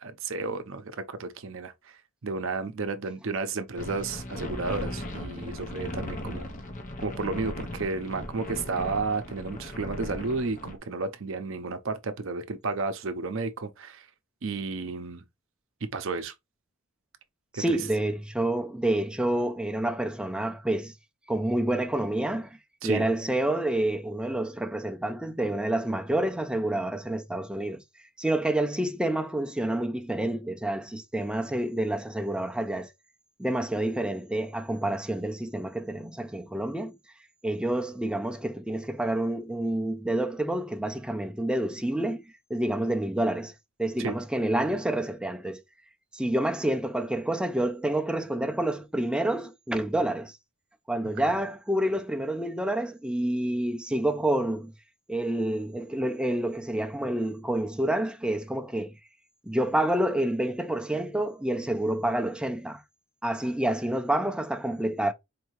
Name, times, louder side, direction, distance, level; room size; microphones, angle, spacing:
voice 1, 0.0-6.5 7.0-14.1 14.4-15.2 15.9-16.3 17.5-17.8 22.8-23.1 44.0-44.2, right 3 dB, 60° right, 0.6 m, -32 dB
sound 1, 3.8-10.8, left 1 dB, 35° left, 0.8 m, -37 dB
voice 2, 17.5-20.9 21.3-22.6 22.8-27.8 28.2-32.9 33.4-37.0 37.4-42.2 42.5-45.6 46.1-50.4 50.9-54.7 55.1-58.9 59.4-62.8 63.2-65.1, right 1 dB, 5° right, 0.4 m, -28 dB
4.5 x 2.7 x 3.1 m
head